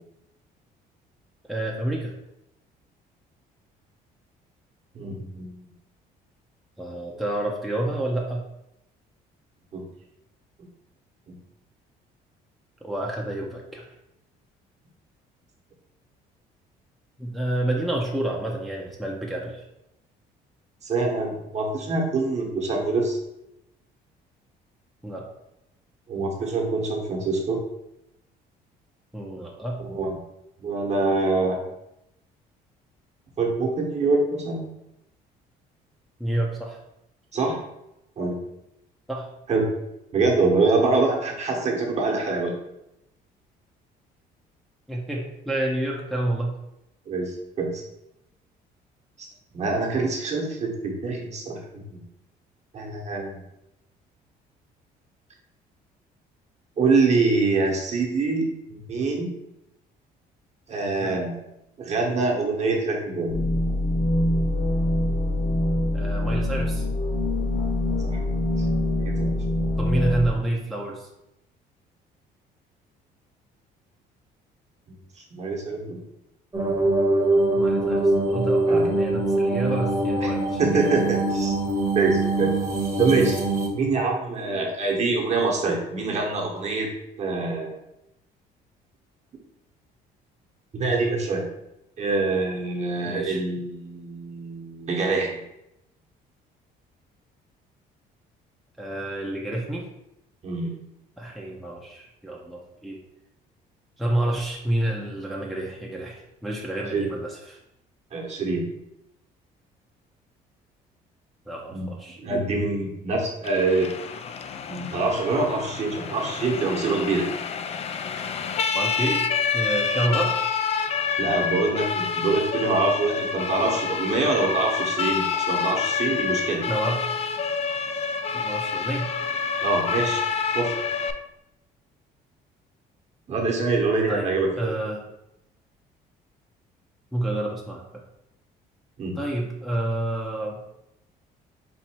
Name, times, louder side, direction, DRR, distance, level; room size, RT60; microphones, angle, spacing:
voice 1, 1.5-2.1 6.8-8.4 12.8-13.9 17.2-19.6 25.0-25.3 29.1-29.8 36.2-36.8 39.1-39.3 44.9-46.5 61.0-61.2 65.9-66.9 69.8-71.1 77.6-81.0 93.1-93.4 98.8-99.9 101.2-103.0 104.0-107.6 111.5-112.2 118.7-119.3 119.5-120.4 126.7-127.0 128.3-129.1 134.1-135.0 137.1-138.0 139.2-140.6, right 1 dB, ahead, -3 dB, 0.7 m, -29 dB
voice 2, 4.9-5.7 9.7-9.8 11.3-11.4 20.8-23.2 26.1-27.6 29.8-30.2 30.6-31.6 33.4-34.6 37.3-37.6 38.2-38.4 39.5-39.7 40.1-42.5 47.1-47.8 49.5-52.0 52.7-53.4 56.8-59.3 60.7-61.4 61.8-63.3 68.0-68.2 68.6-68.7 69.0-69.4 74.9-75.0 75.3-76.0 78.7-78.9 80.2-80.3 80.6-81.6 81.9-82.5 83.0-83.4 83.7-86.9 87.2-87.7 90.7-91.4 92.0-95.4 100.4-100.7 106.9-107.0 108.1-108.6 111.7-113.9 114.7-117.3 121.2-126.7 129.6-130.2 130.5-130.7 133.3-134.7 139.0-139.1, right 3 dB, 40° right, 0 dB, 1.2 m, -25 dB
sound 1, 63.3-70.3, left 1 dB, 60° left, 1.3 m, -24 dB
sound 2, 76.5-83.7, right 2 dB, 20° right, 1.1 m, -23 dB
Siren, 113.4-131.1, left 6 dB, 40° left, 0.4 m, -28 dB
4.3 x 2.6 x 4.4 m, 0.85 s
cardioid pair, 110°, 17 cm